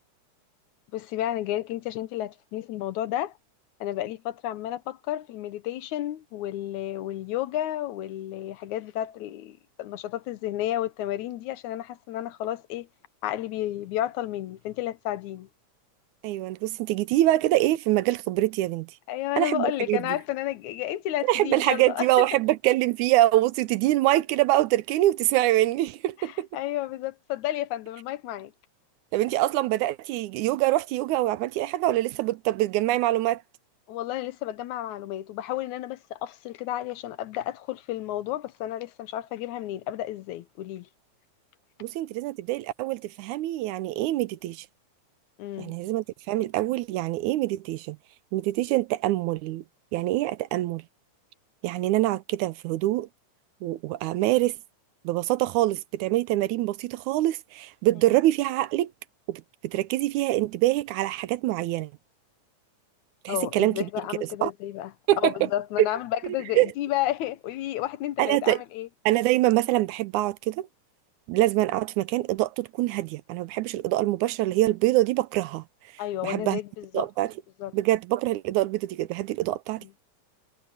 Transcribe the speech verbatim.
بصي بقى، انا جايلك انت عشان انت اللي هتفيدني في الموضوع ده. انا بقالي فتره عماله افكر في المديتيشن وال... واليوجا والحاجات بتاعت ال- النشاطات الذهنيه والتمارين دي، عشان انا حاسه ان انا خلاص ايه، عقلي بي... بيعطل مني، فانت اللي هتساعديني. ايوه، انت بصي، انت جيتي لي بقى كده ايه في مجال خبرتي يا بنتي. ايوه انا انا احب بقول لك، الحاجات انا دي. عارفه ان انا ج... ج- انت اللي انا احب هتفيديني الحاجات دي يلا. بقى واحب اتكلم فيها، وبصي وتديني المايك كده بقى وتركيني وتسمعي مني. ايوه بالظبط، اتفضلي يا فندم، المايك معاك. طب انت اصلا بدأتي يوجا؟ روحتي يوجا وعملتي اي حاجه ولا لسه بت- بتجمعي معلومات؟ والله انا لسه بجمع معلومات وبحاول ان انا بس افصل كده عقلي عشان ابدا ادخل في الموضوع، بس انا لسه مش عارفه اجيبها منين، ابدا ازاي؟ قوليلي. بصي، انت لازم تبداي الاول تفهمي يعني ايه مديتيشن. امم. يعني لازم تفهمي الاول يعني ايه مديتيشن. مديتيشن تأمل. يعني ايه تأمل؟ يعني ان انا اقعد كده في هدوء و- وامارس ببساطه خالص. بتعملي تمارين بسيطه خالص، بتدربي فيها عقلك وبتركزي فيها انتباهك على حاجات معينه. تحسي اه الكلام ازاي كبير بقى اعمل كده، كده؟ صح. ازاي بقى؟ اه بالظبط، ما انا اعمل بقى كده ازاي؟ اديني بقى ايه، قولي واحد اتنين انا تلاته دا اعمل ايه. انا دايما مثلا بحب اقعد كده. لازم اقعد في مكان اضاءته تكون هاديه. انا ما بحبش الاضاءه المباشره اللي هي البيضه دي، بكرهها. ايوه وانا بحب اهدي زيك الاضاءه بالظبط بتاعتي. بالظبط بجد بكره بالظبط. الاضاءه البيضه دي، جدا بهدي الاضاءه بتاعتي.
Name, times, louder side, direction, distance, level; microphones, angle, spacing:
voice 1, 0.9-3.3 3.8-12.9 13.2-15.5 19.1-22.4 26.2-28.5 33.9-40.9 45.4-45.8 63.3-64.9 65.2-68.9 76.0-77.1 77.6-77.7, left 13 dB, 75° left, 2.2 m, -31 dB
voice 2, 16.2-18.9 19.4-20.0 21.3-26.5 29.1-33.4 41.8-44.7 45.6-48.0 48.3-49.6 49.9-50.8 51.6-53.1 53.6-54.6 55.0-58.9 59.3-61.9 63.3-63.9 64.4-64.5 65.1-65.3 65.8-65.9 66.2-66.7 68.2-68.6 69.1-70.7 71.3-75.6 76.2-76.6 76.9-77.3 77.7-79.9, right 16 dB, 80° right, 2.0 m, -25 dB
omnidirectional pair, 3.5 m